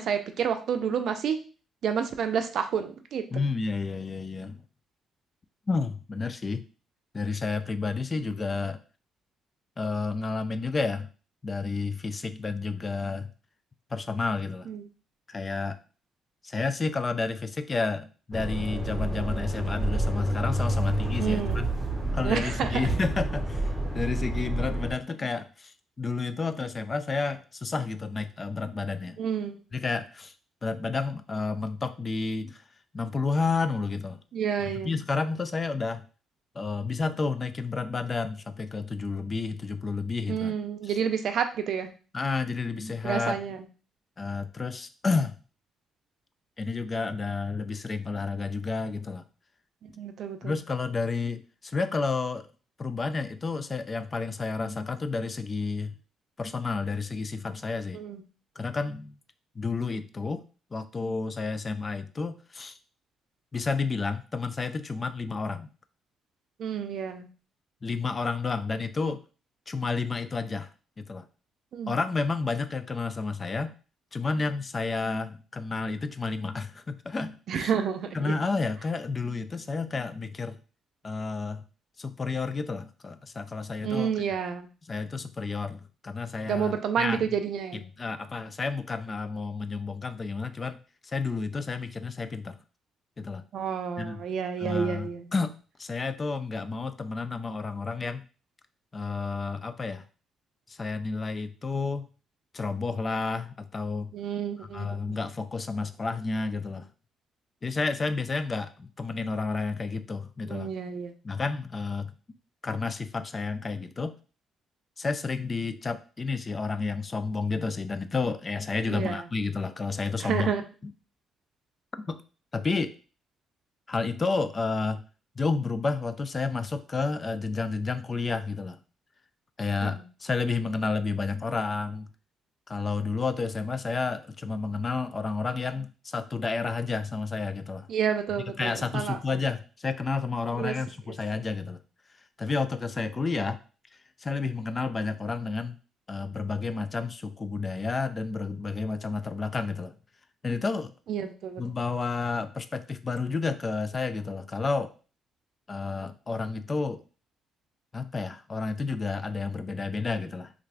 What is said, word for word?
saya pikir waktu dulu masih zaman sembilan belas tahun, gitu. Hmm, iya iya iya iya. Hmm, bener sih. Dari saya pribadi sih juga uh, ngalamin juga ya, dari fisik dan juga personal gitu lah. Hmm. Kayak saya sih kalau dari fisik ya dari zaman-zaman S M A dulu sama sekarang sama-sama tinggi sih ya. Cuman kalau dari segi dari segi berat badan tuh kayak dulu itu waktu S M A saya susah gitu naik uh, berat badannya. Hmm. Jadi kayak berat badan uh, mentok di enam puluhan mulu gitu. Iya, Tapi iya. sekarang tuh saya udah uh, bisa tuh naikin berat badan sampai ke tujuh lebih, tujuh puluh lebih gitu. Hmm, jadi lebih sehat gitu ya Ah, jadi lebih sehat. rasanya. Uh, terus ini juga ada lebih sering olahraga juga gitu loh. Betul betul. Terus kalau dari sebenarnya kalau perubahannya itu saya yang paling saya rasakan tuh dari segi personal, dari segi sifat saya sih. Hmm. Karena kan dulu itu waktu saya S M A itu bisa dibilang teman saya itu cuma lima orang. Hmm, ya. Lima orang doang dan itu cuma lima itu aja gitu loh. Hmm. Orang memang banyak yang kenal sama saya, cuman yang saya kenal itu cuma lima. Karena oh ya kayak dulu itu saya kayak mikir uh, superior gitu lah. Kalau sa- kalau saya itu Hmm, ya. saya itu superior karena Gak mau saya berteman ya gitu jadinya ya. it- uh, apa saya bukan uh, mau menyombongkan atau gimana, cuman saya dulu itu saya mikirnya saya pintar gitu lah. Dan Oh, iya iya iya uh, iya. saya itu nggak mau temenan sama orang-orang yang uh, apa ya saya nilai itu ceroboh lah atau Hmm, uh, hmm. nggak fokus sama sekolahnya gitu loh. Jadi saya saya biasanya nggak temenin orang-orang yang kayak gitu gitu loh. Hmm, iya iya. Bahkan uh, karena sifat saya yang kayak gitu, saya sering dicap ini sih orang yang sombong gitu sih dan itu ya saya juga Iya. mengakui gitu loh kalau saya itu sombong. Tapi hal itu uh, jauh berubah waktu saya masuk ke uh, jenjang-jenjang kuliah gitu loh. Kayak Hmm. saya lebih mengenal lebih banyak orang. Kalau dulu waktu S M A saya cuma mengenal orang-orang yang satu daerah aja sama saya gitu loh. Iya betul Jadi betul. kayak satu Sama. suku aja. Saya kenal sama orang-orang yang Yes suku yes. saya aja gitu loh. Tapi waktu ke saya kuliah, saya lebih mengenal banyak orang dengan uh, berbagai macam suku budaya dan berbagai macam latar belakang gitu loh. Dan itu Iya betul betul. membawa perspektif baru juga ke saya gitu loh. Kalau uh, orang itu apa ya? Orang itu juga ada yang berbeda-beda gitu lah.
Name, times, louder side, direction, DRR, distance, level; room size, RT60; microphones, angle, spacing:
voice 1, 0.0-1.4 1.8-3.2 14.7-14.8 21.2-21.6 22.2-22.9 29.2-29.6 34.3-34.9 40.3-41.9 43.0-43.6 49.8-50.5 57.9-58.2 66.6-67.3 71.7-72.0 77.5-78.3 83.8-84.6 86.5-87.8 93.5-95.3 104.1-105.2 110.5-111.1 118.9-119.2 120.2-120.6 129.8-130.0 137.9-139.2 140.5-140.7 151.1-151.6, right 7 dB, 65° right, 8 dB, 0.5 m, -29 dB
voice 2, 3.3-4.6 5.7-6.7 7.1-8.8 9.8-11.1 11.4-13.3 13.9-14.7 15.3-15.8 16.4-21.7 22.1-29.2 29.7-30.3 30.6-32.6 32.9-34.2 34.6-36.0 36.6-40.6 40.8-41.0 42.1-43.4 44.2-45.4 46.6-49.2 50.4-52.5 52.8-55.9 56.4-58.0 58.6-59.1 59.6-60.4 60.7-62.8 63.5-65.7 67.8-69.2 69.7-70.7 71.0-71.3 71.9-73.7 74.1-77.7 78.1-80.6 81.0-81.6 82.0-84.1 84.8-87.3 87.7-90.8 91.0-92.6 93.2-93.4 94.0-94.2 94.6-95.5 95.8-98.3 98.9-100.0 100.7-102.1 102.5-104.1 104.6-106.9 107.6-110.7 111.2-112.1 112.6-114.2 115.0-120.5 120.8-120.9 122.0-122.2 122.5-123.0 123.9-125.0 125.4-128.8 129.6-132.1 132.7-137.9 138.6-141.8 142.4-143.6 144.2-145.8 146.1-149.9 150.4-150.9 151.6-154.9 155.7-157.0 157.9-160.5, left 4 dB, 35° left, 11 dB, 0.3 m, -31 dB
sound 1, 18.3-24.9, right 1 dB, 10° right, 1.0 m, -29 dB
3.4 x 2.4 x 3.3 m, 0.37 s
cardioid pair, 90°, 0 cm